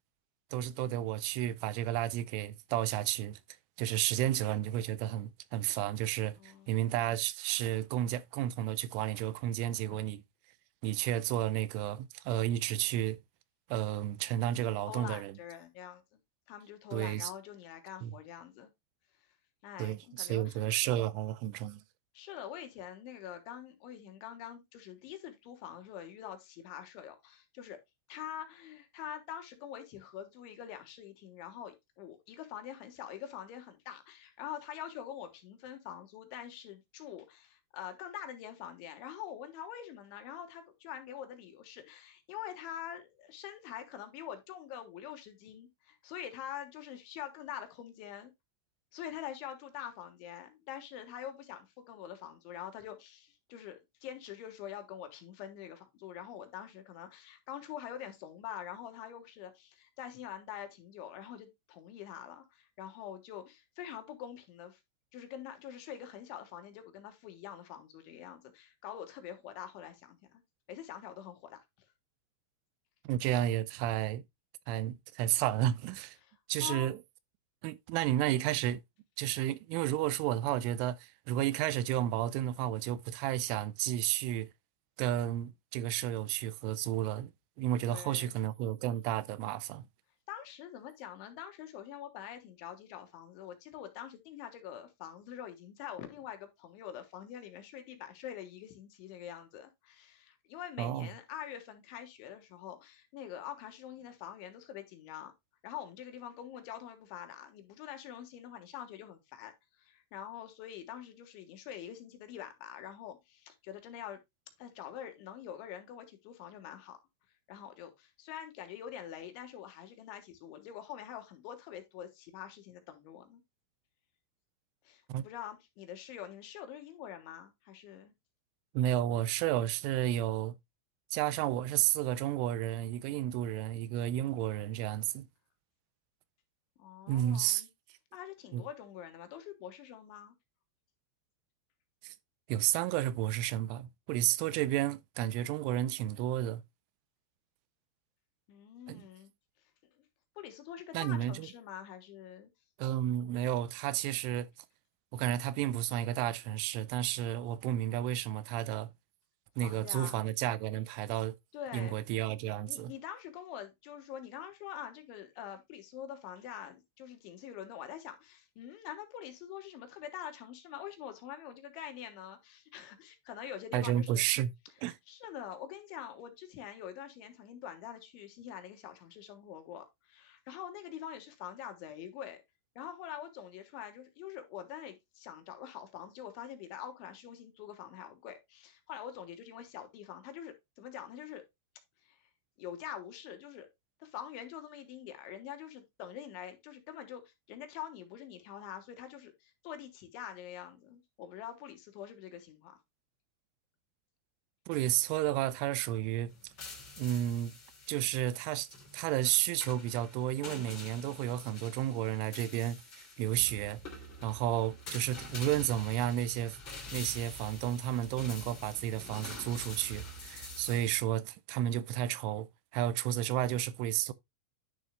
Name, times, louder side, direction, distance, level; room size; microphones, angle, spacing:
voice 1, 0.5-3.4 3.8-10.2 10.8-13.2 13.7-15.4 16.9-17.3 18.0-18.1 19.8-21.8 73.1-74.2 74.7-76.2 76.5-77.0 77.6-78.8 79.2-84.5 85.0-87.3 87.6-89.9 100.8-101.1 125.1-125.3 128.7-130.6 131.1-135.3 137.1-137.6 138.5-138.6 142.0-142.2 142.5-146.6 148.9-149.0 150.9-151.5 152.8-154.5 155.1-158.9 159.6-161.3 161.7-162.9 173.7-174.5 174.8-175.0 204.7-206.5 207.0-207.5 207.9-208.7 208.9-213.8 214.2-216.6 216.9-224.1, right 13 dB, 90° right, 3.2 m, -32 dB
voice 2, 6.4-6.7 10.0-10.1 14.9-16.2 16.5-18.7 19.6-20.6 22.2-27.8 28.1-48.3 48.9-64.8 65.1-70.4 70.7-71.6 76.2-76.9 87.9-88.4 90.3-105.3 105.6-114.2 114.6-117.0 117.5-123.4 124.9-128.1 136.8-137.7 138.1-140.3 148.5-149.3 150.0-150.1 150.4-152.5 159.6-160.2 161.5-162.0 162.7-174.3 174.9-182.4 182.8-191.5 192.0-192.2 192.6-193.7 194.0-202.8, left 10 dB, 80° left, 3.6 m, -45 dB
sound 1, 206.3-221.0, left 2 dB, 30° left, 2.7 m, -47 dB
10.5 x 6.3 x 2.2 m
omnidirectional pair, 5.5 m